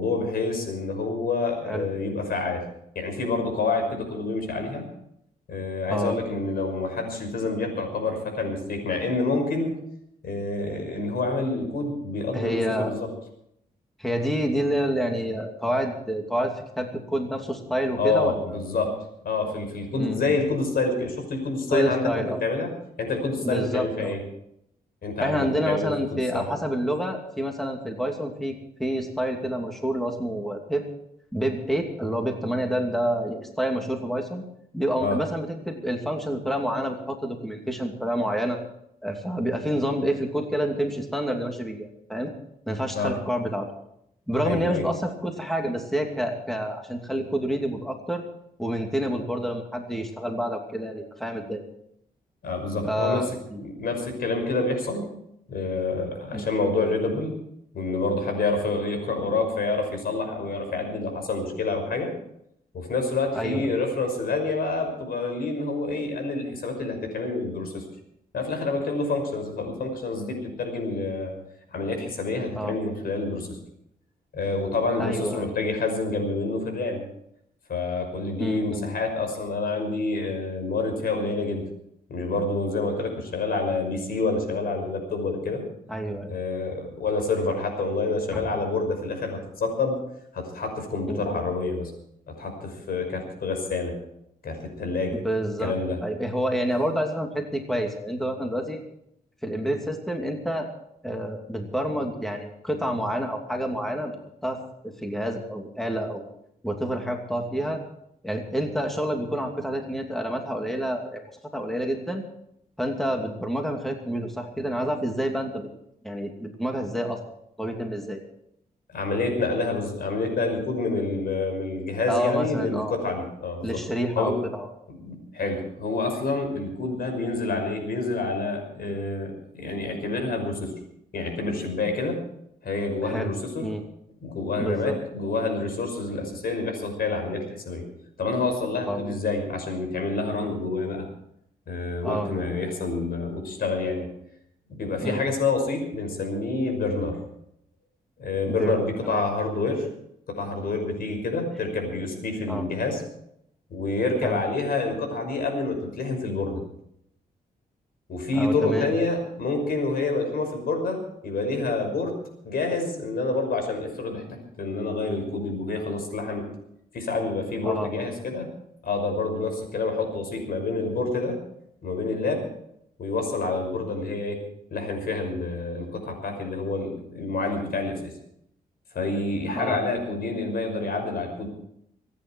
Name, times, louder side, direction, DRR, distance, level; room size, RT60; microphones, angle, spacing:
voice 1, 0.0-2.6 2.9-4.8 5.5-9.8 10.2-13.1 18.0-18.9 19.2-22.7 23.0-24.2 25.0-26.5 35.0-35.2 42.9-43.1 44.4-44.8 52.4-53.3 53.6-55.0 55.5-57.3 57.7-62.1 62.7-67.8 68.3-71.3 71.7-73.6 74.3-77.0 77.7-81.6 82.1-85.6 86.3-90.0 90.3-91.9 92.3-94.0 94.4-95.2 95.6-96.0 118.9-123.8 124.2-124.3 125.0-130.7 131.1-132.2 132.6-133.7 134.2-137.8 138.2-141.1 141.7-144.1 144.7-147.2 148.2-149.9 150.3-153.0 153.7-156.6 158.1-162.1 162.4-164.2 164.6-166.4 166.9-168.5 168.8-171.4 171.8-172.4 173.0-174.4 174.7-178.1 178.9-181.5, left 3 dB, 70° left, 4 dB, 5.8 m, -28 dB
voice 2, 12.3-12.9 14.0-18.6 20.0-20.4 21.7-22.4 23.4-24.1 25.2-30.8 31.3-34.4 34.7-38.6 39.0-42.3 42.7-43.7 44.3-48.2 48.6-51.6 52.8-53.6 56.3-56.5 63.3-63.7 72.5-72.7 75.0-75.5 78.4-78.9 85.9-86.3 88.3-88.4 91.1-91.3 95.1-95.7 96.0-98.8 99.4-100.7 101.0-104.1 104.4-104.6 104.8-106.2 106.6-107.8 108.2-111.2 111.5-112.2 112.8-115.7 116.0-117.2 117.6-118.2 122.1-123.0 123.6-124.7 133.0-133.3 133.6-133.8 134.6-134.9 138.9-139.0 142.0-142.3 145.0-145.2 148.5-149.2 152.5-152.6 154.2-154.4 158.3-158.9 167.6-168.1 179.6-179.9, equal, ahead, 2 dB, 2.7 m, -28 dB
26.5 x 10.0 x 4.7 m, 0.74 s
cardioid pair, 75°, 16 cm